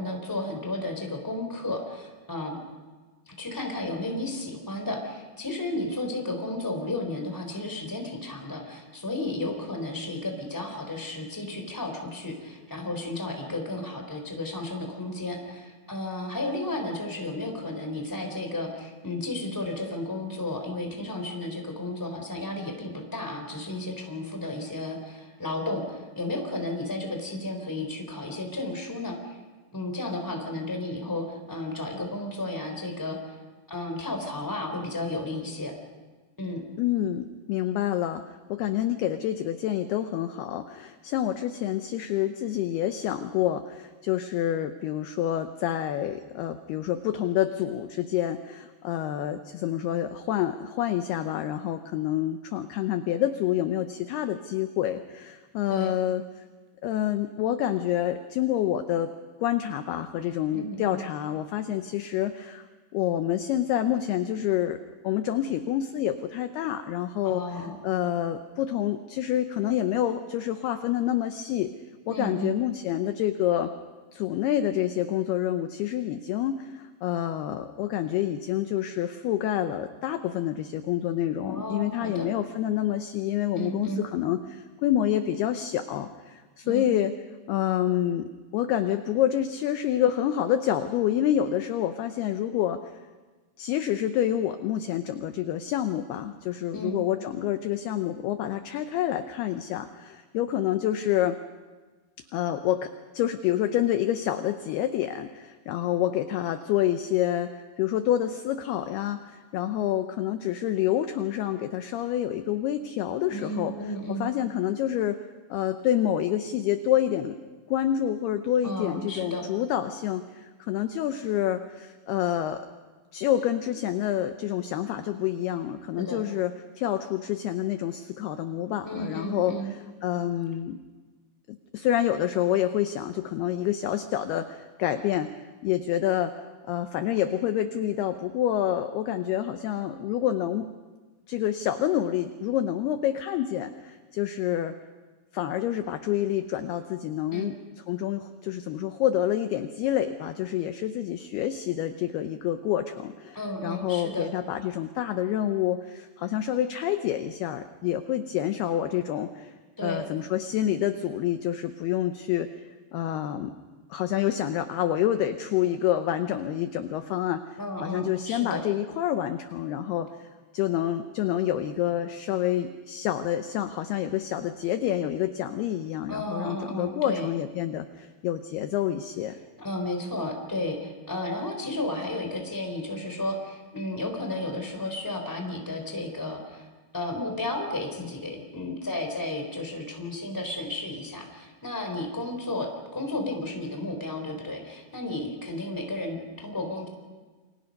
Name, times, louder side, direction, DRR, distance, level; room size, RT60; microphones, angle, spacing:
voice 1, 0.0-2.6 3.3-29.4 29.7-33.4 33.7-35.7 36.4-36.6 55.7-55.9 60.5-61.0 67.2-67.8 72.0-72.5 81.4-82.3 83.5-84.0 86.6-86.9 96.7-97.0 113.3-114.3 118.6-119.4 126.0-126.2 128.8-129.7 147.3-147.5 153.3-154.3 159.8-160.1 167.6-168.6 176.1-177.3 179.6-186.7 186.9-196.9, left 2 dB, 5° left, 3 dB, 2.9 m, -33 dB
voice 2, 36.8-56.2 56.8-59.1 59.4-62.6 62.9-64.8 65.0-71.7 72.1-73.7 74.1-87.1 87.5-93.0 93.6-101.4 102.3-113.7 114.2-115.2 115.5-117.4 117.7-122.6 123.1-129.6 130.0-130.8 131.5-135.3 135.6-140.7 141.3-144.7 145.3-147.5 147.9-159.5 159.8-162.6 162.9-163.5 163.9-170.3 170.5-179.4, left 11 dB, 80° left, 9 dB, 2.4 m, -28 dB
29.0 x 24.0 x 5.3 m, 1.3 s
omnidirectional pair, 5.4 m